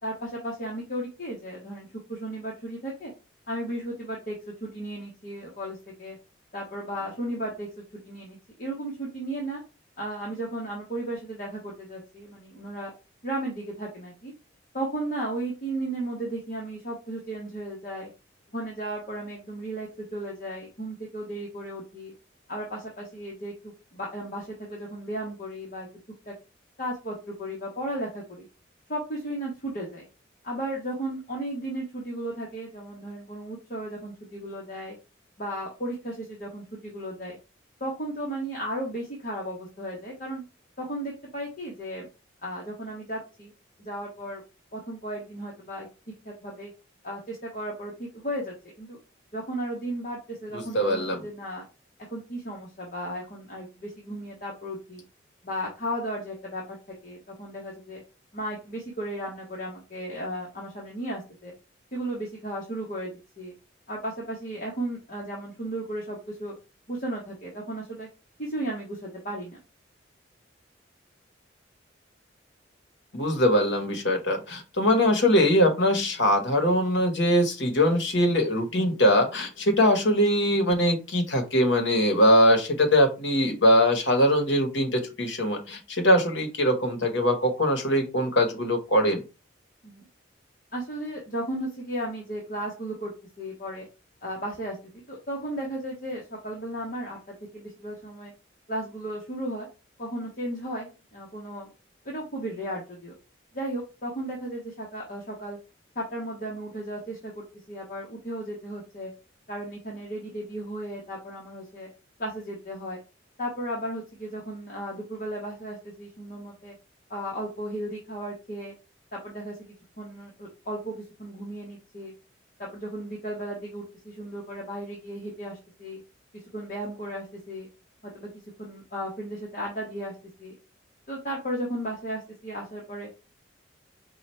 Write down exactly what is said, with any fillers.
তার পাশাপাশি আমি করি কি যে ধরেন শুক্র, শনিবার ছুটি থাকে। আমি বৃহস্পতিবার টেক্সও ছুটি নিয়ে নিচ্ছি কলেজ থেকে। তারপর বা শনিবার টেক্সও ছুটি নিয়ে নিচ্ছি। এরকম ছুটি নিয়ে না আ আমি যখন আমার পরিবারের সাথে দেখা করতে যাচ্ছি, মানে উনারা গ্রামের দিকে থাকেন আরকি। তখন না ওই তিন দিনের মধ্যে দেখি আমি সবকিছু চেঞ্জ হয়ে যায়। ওখানে যাওয়ার পর আমি একদম রিল্যাক্স এ চলে যাই। ঘুম থেকেও দেরি করে উঠি। আবার পাশাপাশি এই যে একটু বা আ বাসায় থাকলে যখন ব্যায়াম করি বা একটু টুকটাক কাজপত্র করি বা পড়ালেখা করি, সবকিছুই না ছুটে যায়। আবার যখন অনেক দিনের ছুটিগুলো থাকে, যেমন ধরেন কোনো উৎসবে যখন ছুটিগুলো দেয় বা পরীক্ষা শেষে যখন ছুটিগুলো দেয়, তখন তো মানে আরো বেশি খারাপ অবস্থা হয়ে যায়। কারণ তখন দেখতে পাই কি যে আ যখন আমি যাচ্ছি, যাওয়ার পর প্রথম কয়েকদিন হয়তোবা ঠিকঠাকভাবে আ চেষ্টা করার পরও ঠিক হয়ে যাচ্ছে। কিন্তু যখন আরো দিন বাড়তেছে তখন বুঝতে মনে হচ্ছে পারলাম। যে না এখন কি সমস্যা বা এখন আরেকটু বেশি ঘুমিয়ে তারপর উঠি বা খাওয়া-দাওয়ার যে একটা ব্যাপার থাকে তখন দেখা যায় যে মা একটু বেশি করে রান্না করে আমাকে আ আমার সামনে নিয়ে আসতেছে। সেগুলো বেশি খাওয়া শুরু করে দিচ্ছি। আর পাশাপাশি এখন আ যেমন সুন্দর করে সবকিছু গুছানো থাকে তখন আসলে কিছুই আমি গুছাতে পারি না। বুঝতে পারলাম বিষয়টা। তো মানে আসলেই আপনার সাধারণ যে সৃজনশীল রুটিনটা সেটা আসলেই মানে কি থাকে? মানে বা সেটাতে আপনি বা সাধারণ যে রুটিনটা ছুটির সময় সেটা আসলেই কিরকম থাকে? বা কখন আসলেই কোন কাজগুলো করেন? হুম। আসলে যখন হচ্ছে গিয়ে আমি যে ক্লাসগুলো করতেছি, পরে আ বাসায় আসতেছি। তো তখন দেখা যায় যে সকালবেলা আমার আটটা থেকে বেশিরভাগ সময় ক্লাসগুলো শুরু হয়। কখনো চেঞ্জ হয়। আ কোনো এটাও খুবই রেয়ার যদিও। যাই হোক তখন দেখা যায় যে সাকা আ সকাল সাতটা টার মধ্যে আমি উঠে যাওয়ার চেষ্টা করতেছি। আবার উঠেও যেতে হচ্ছে। কারণ এখানে রেডি-টেডি হয়ে তারপর আমার হচ্ছে ক্লাসে যেতে হয়। তারপর আবার হচ্ছে গিয়ে যখন আ দুপুরবেলায় বাসায় আসতেছি সুন্দর মতে আ অল্প হেলথি খাবার খেয়ে তারপর দেখা যাচ্ছে কিছুক্ষণ অ অল্প কিছুক্ষণ ঘুমিয়ে নিচ্ছি। তারপর যখন বিকাল বেলার দিকে উঠতেছি সুন্দর করে বাইরে গিয়ে হেঁটে আসতেছি। কিছুক্ষণ ব্যায়াম করে আসতেছি। হয়তোবা কিছুক্ষণ আ ফ্রেন্ডদের সাথে আড্ডা দিয়ে আসতেছি। তো তারপরে যখন বাসায় আসতেছি, আসার পরে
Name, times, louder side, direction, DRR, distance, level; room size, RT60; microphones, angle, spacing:
voice 1, 0.0-3.1 3.5-6.2 6.5-7.7 8.0-9.6 10.0-12.9 13.2-14.3 14.7-18.1 18.5-22.1 22.5-25.9 26.3-26.4 26.8-28.5 28.9-30.1 30.4-35.0 35.4-37.4 37.8-40.4 40.8-42.1 42.4-43.5 43.8-44.4 44.7-45.9 46.2-46.7 47.0-49.0 49.3-51.6 52.1-55.0 55.4-56.8 57.0-58.0 58.3-61.5 61.9-63.5 63.9-66.5 66.9-68.1 68.4-69.6 89.8-90.0 90.7-93.1 93.4-93.9 94.2-97.2 97.5-98.3 98.7-99.7 100.0-101.7 102.0-103.1 103.5-105.6 105.9-109.1 109.5-111.9 112.2-113.0 113.4-116.7 117.1-118.7 119.1-122.1 122.6-126.0 126.5-127.7 128.1-128.3 128.6-130.5 131.1-133.1, right 1 dB, 45° left, -3 dB, 1.2 m, -35 dB
voice 2, 50.5-51.2 73.1-89.2, equal, 70° left, 4 dB, 1.2 m, -22 dB
4.8 x 2.4 x 4.3 m, 0.30 s
head